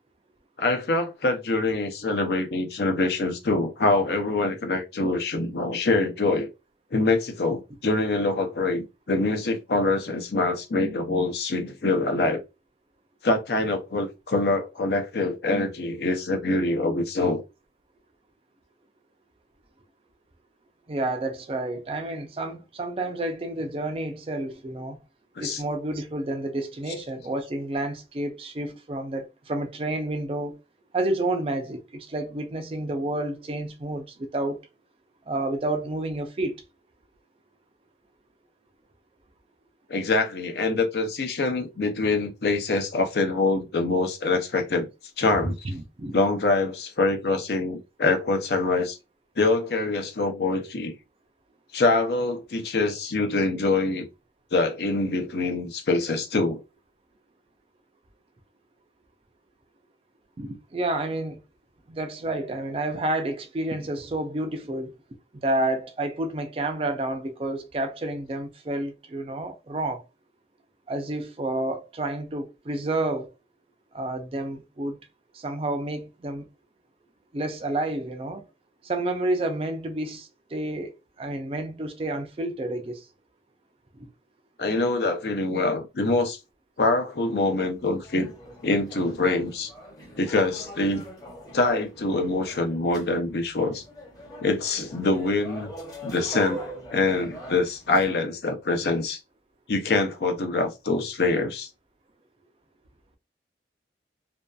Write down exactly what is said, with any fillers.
I felt that during celebrating celebrations too, how everyone connect to a sh- shared joy. In Mexico, during a local parade, the music, colors, and smiles made the whole street feel alive. That kind of col- color- collective energy is the beauty of its own. Yeah, that's right. I mean, some sometimes I think the journey itself, you know, is more beautiful than the destination. Watching landscapes shift from that from a train window has its own magic. It's like witnessing the world change moods without uh, without moving your feet. Exactly. And the transition between places often hold the most unexpected charm. Long drives, ferry crossing, airport sunrise, they all carry a slow poetry. Travel teaches you to enjoy the in-between spaces too. Yeah, I mean, that's right. I mean, I've had experiences so beautiful that I put my camera down because capturing them felt, you know, wrong, as if uh, trying to preserve uh, them would somehow make them less alive. You know, some memories are meant to be stay. I mean, meant to stay unfiltered, I guess. I know that feeling well. The most powerful moment don't fit into frames because they tie to emotion more than visuals. It's the wind, the scent, and the islands that presents. You can't photograph those layers.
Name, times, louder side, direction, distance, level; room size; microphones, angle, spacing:
voice 1, 0.6-6.5 6.9-12.4 13.2-17.4 25.4-25.6 39.9-44.9 45.2-45.6 46.1-49.0 49.4-50.9 51.7-54.1 54.5-56.6 84.6-86.4 86.8-88.3 88.6-89.7 90.2-91.0 91.5-93.8 94.4-95.7 96.0-96.6 96.9-99.2 99.7-101.7, left 3 dB, 70° left, 0.5 m, -25 dB
voice 2, 20.9-25.0 25.4-30.6 30.9-34.6 35.3-36.6 45.6-46.1 60.4-61.4 61.9-64.9 65.4-70.0 70.9-73.3 73.9-75.0 75.3-76.5 77.3-78.5 78.8-83.1 84.0-84.1, right 2 dB, 30° right, 0.4 m, -30 dB
sound 1, 87.7-98.0, right 1 dB, 20° left, 0.7 m, -42 dB
2.6 x 2.3 x 2.2 m
head